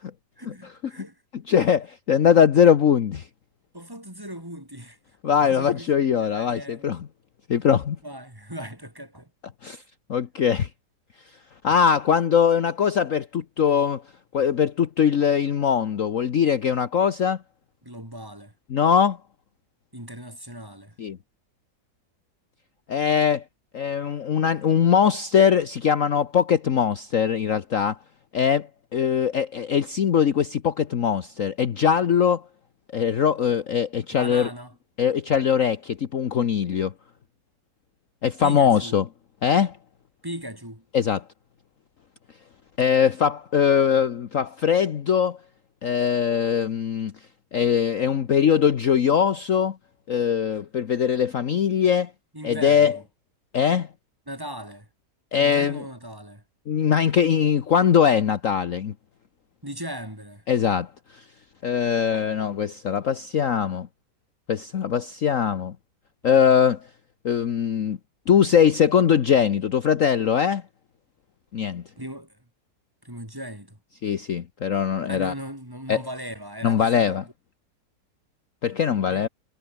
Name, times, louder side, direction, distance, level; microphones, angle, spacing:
voice 1, 0.4-1.2 3.7-5.0 5.4-6.9 8.0-9.3 17.8-18.5 19.9-20.9 34.2-34.7 38.4-39.0 40.2-40.8 52.3-53.0 54.3-54.9 55.4-56.4 59.6-60.4 72.0-72.4 73.0-73.8 75.0-77.3 79.1-79.3, equal, 10° right, 4.4 m, -38 dB
voice 2, 1.5-3.3 5.2-7.1 7.5-8.0 9.6-9.8 10.1-10.7 11.6-14.0 14.3-17.4 18.7-19.2 21.0-21.2 22.9-23.4 23.7-28.0 28.3-32.4 32.9-34.5 35.0-36.9 38.2-39.1 39.4-39.8 40.9-41.2 42.8-45.4 45.8-47.1 47.5-49.8 50.1-52.1 52.4-53.0 53.5-53.9 55.3-55.8 56.7-58.9 60.5-61.2 61.6-63.9 64.5-65.7 66.2-66.9 67.2-68.0 68.3-70.6 71.5-71.8 74.0-75.3 75.9-76.0 76.6-77.2 78.6-79.3, left 8 dB, 50° left, 1.3 m, -21 dB
omnidirectional pair, 1.9 m